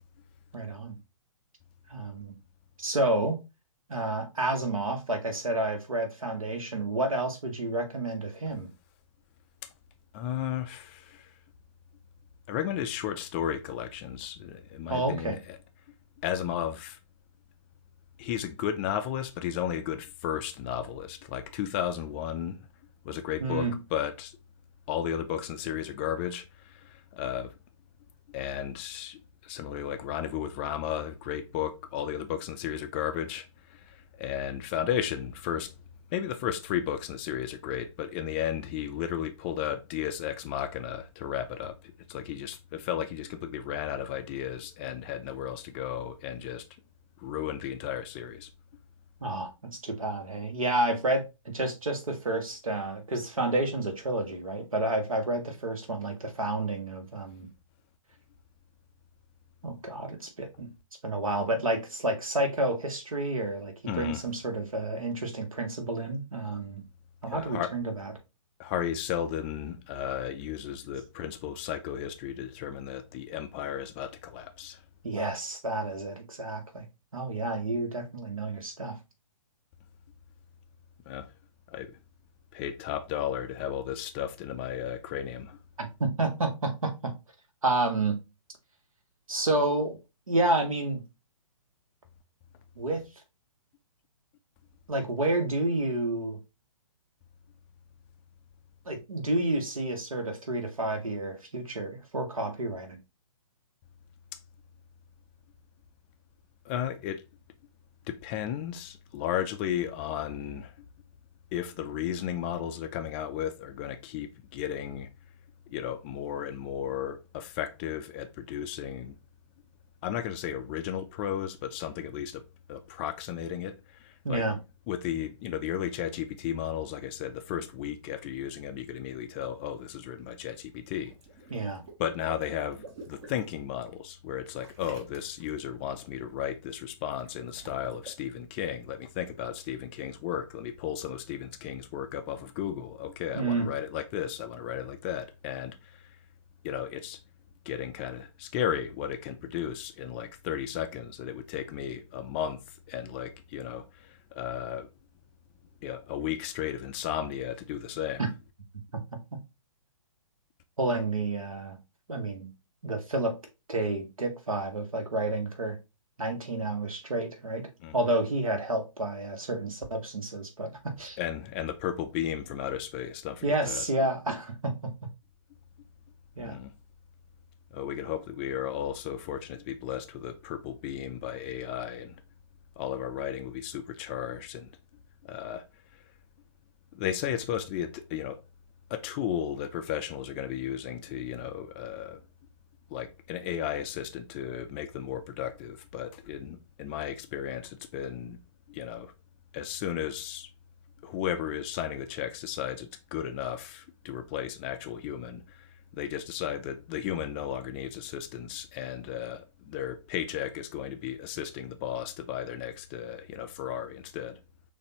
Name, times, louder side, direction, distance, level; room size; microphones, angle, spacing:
voice 1, 0.5-1.0 1.9-2.3 2.8-3.4 3.9-8.7 14.9-15.4 23.4-23.8 49.2-57.5 59.6-60.7 61.0-66.9 67.2-68.1 75.0-76.8 77.1-79.0 85.8-87.1 87.6-88.2 89.3-90.0 90.3-91.0 92.7-93.0 94.9-96.4 98.8-103.0 124.2-124.6 131.5-131.8 143.3-143.7 160.8-161.8 162.1-162.5 162.8-163.3 163.7-165.8 166.2-171.2 173.4-174.9 176.3-176.6, right 2 dB, 80° right, 1.5 m, -30 dB
voice 2, 10.1-11.4 12.5-15.6 16.2-17.0 18.2-22.7 23.0-24.4 24.9-27.5 28.3-35.7 36.1-46.6 47.2-48.5 63.9-64.2 67.3-67.7 68.6-74.8 81.1-81.3 81.7-82.0 82.5-85.6 106.6-107.2 108.1-110.7 111.5-115.1 115.7-119.2 120.0-122.4 122.7-124.4 124.9-131.1 132.0-146.2 146.6-147.2 147.7-154.9 155.8-158.2 167.8-167.9 171.2-173.8 176.4-176.7 177.7-182.2 182.8-184.8 185.2-185.6 185.9-186.0 186.9-188.4 188.9-192.2 192.9-198.4 198.7-199.1 199.5-200.5 201.0-214.4, left 10 dB, 20° left, 0.3 m, -34 dB
Water / Liquid, 131.0-133.5 134.6-135.6 137.1-138.1, right 3 dB, 55° right, 1.4 m, -48 dB
6.4 x 2.6 x 2.8 m
figure-of-eight pair, 125°, 17 cm